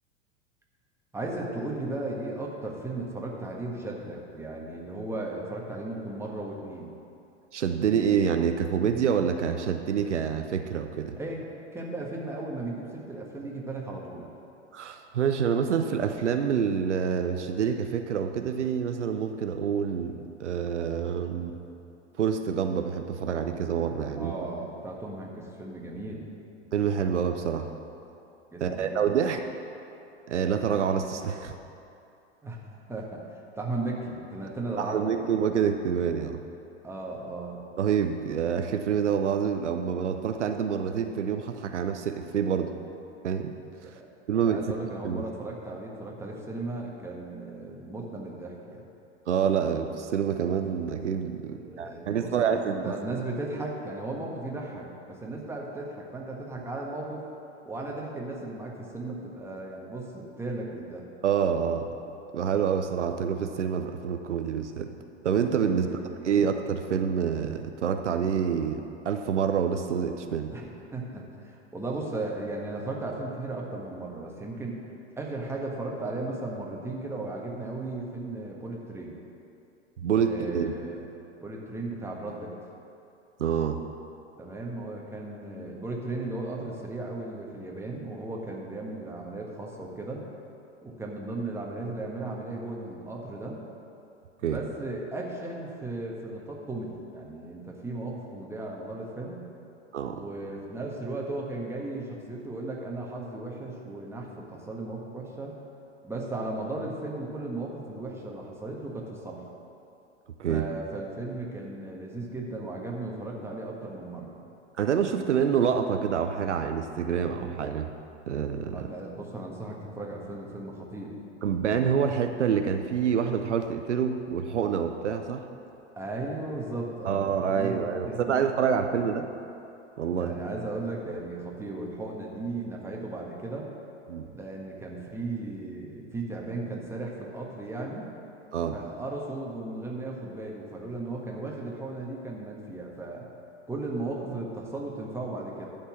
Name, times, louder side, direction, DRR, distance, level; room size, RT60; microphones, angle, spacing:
voice 1, 1.1-6.9 11.2-11.4 11.7-14.3 24.2-26.3 28.5-29.2 32.4-35.3 36.8-37.6 43.8-44.1 44.3-48.9 51.5-57.2 57.6-61.1 65.7-66.3 70.5-74.8 75.2-79.2 80.2-81.0 81.4-82.5 84.4-90.2 90.8-93.6 94.4-99.4 100.1-105.6 106.0-109.4 110.5-114.4 118.7-121.2 126.0-127.7 128.0-128.4 128.9-129.0 130.2-133.7 134.3-138.1 138.7-143.2 143.7-145.7, right 2 dB, 5° right, -2 dB, 1.5 m, -36 dB
voice 2, 7.5-11.2 14.7-21.6 22.2-24.3 26.7-27.7 28.6-29.4 30.3-31.5 34.8-36.4 37.8-42.7 43.2-44.0 44.3-44.7 45.0-45.2 49.3-52.8 61.2-61.9 62.3-64.9 65.2-70.5 80.0-80.7 83.4-83.8 94.4-94.6 99.9-100.2 110.4-110.7 114.8-117.9 118.3-118.9 121.4-125.4 127.0-129.3 130.0-130.3 134.1-134.3 138.5-138.7, right 7 dB, 75° right, 6 dB, 0.6 m, -27 dB
11.5 x 4.5 x 7.2 m, 2.7 s
figure-of-eight pair, 90°, 35 cm